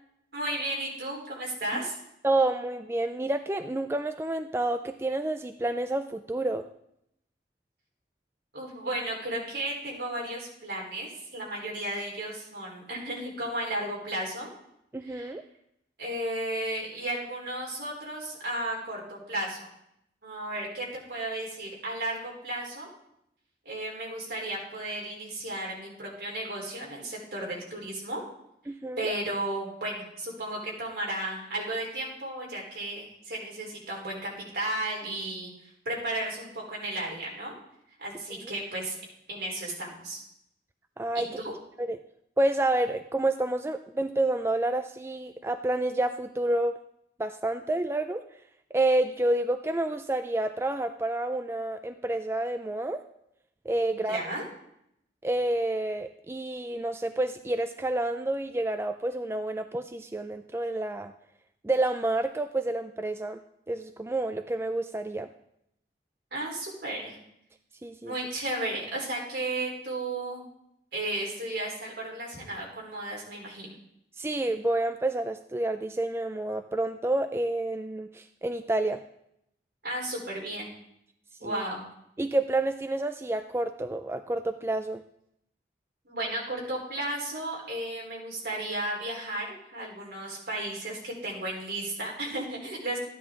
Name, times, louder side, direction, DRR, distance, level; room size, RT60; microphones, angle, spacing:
voice 1, 0.3-2.0 8.5-14.5 15.0-15.3 16.0-19.7 20.2-22.9 23.7-28.2 29.0-35.5 35.9-37.5 38.0-39.0 39.3-40.2 41.1-41.5 53.8-54.4 66.3-67.2 68.0-70.5 70.9-73.7 79.8-80.7 81.4-81.8 86.0-93.0, right 1 dB, 65° right, -3 dB, 3.7 m, -34 dB
voice 2, 2.2-6.7 14.9-15.4 28.7-29.1 41.0-41.3 41.8-42.0 42.4-46.7 47.2-48.2 48.7-53.0 53.7-54.2 55.2-61.1 61.6-63.4 63.7-65.3 67.8-68.1 74.2-79.0 81.4-81.6 82.2-85.0, right 2 dB, 15° right, 7 dB, 0.3 m, -29 dB
13.5 x 10.0 x 3.7 m, 0.78 s
head